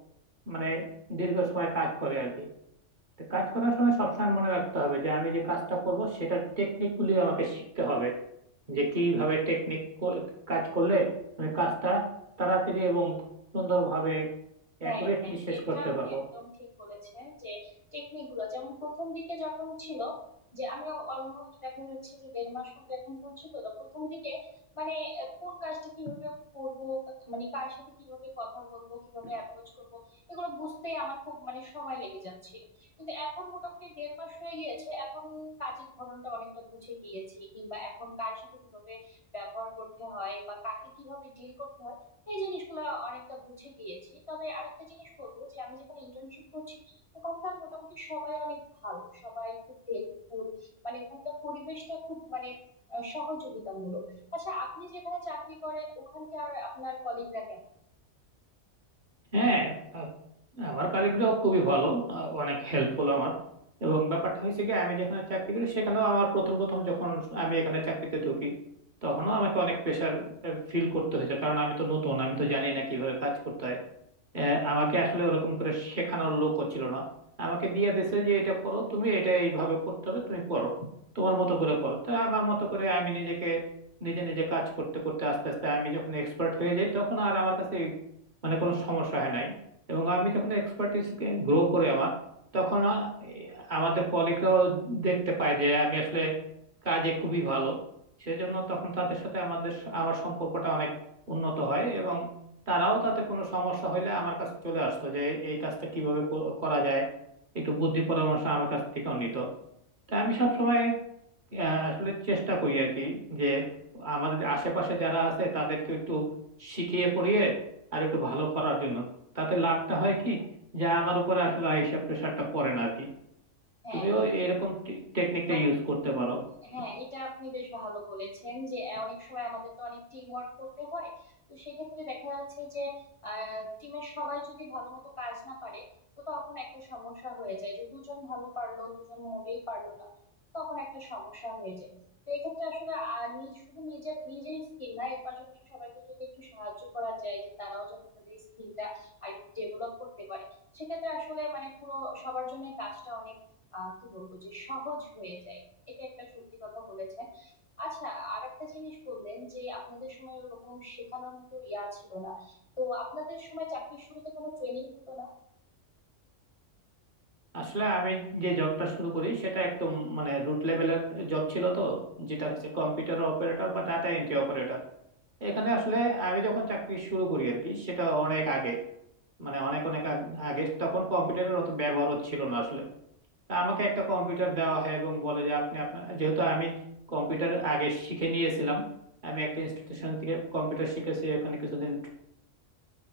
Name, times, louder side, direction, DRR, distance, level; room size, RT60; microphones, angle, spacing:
voice 1, 0.5-2.5 3.3-8.1 8.7-11.1 11.4-12.0 12.4-13.2 13.5-14.3 14.8-16.2 59.3-60.1 60.6-63.3 63.8-68.5 69.0-73.3 73.6-73.8 74.3-77.0 77.4-80.7 81.1-83.6 84.0-87.9 88.4-89.5 89.9-92.1 92.5-96.3 96.8-97.8 98.2-100.9 101.3-102.3 102.7-107.1 107.5-109.5 110.1-110.9 111.5-113.6 113.9-116.3 116.6-117.6 117.9-119.0 119.3-120.4 120.7-123.1 123.9-126.4 167.5-174.8 175.4-178.8 179.4-182.8 183.5-186.7 187.1-188.8 189.2-192.1, right 2 dB, 50° right, 0 dB, 0.7 m, -28 dB
voice 2, 14.8-20.2 20.5-24.5 24.8-38.5 38.7-42.0 42.3-49.5 49.9-52.5 52.9-54.0 54.3-57.6 123.8-124.1 125.5-125.6 126.6-132.9 133.2-135.8 136.3-140.1 140.5-141.9 142.3-148.0 148.2-150.5 150.7-153.3 153.7-155.6 156.0-157.5 157.8-165.3, left 1 dB, 45° left, -1 dB, 0.4 m, -39 dB
4.2 x 3.4 x 2.9 m, 0.75 s
omnidirectional pair, 1.3 m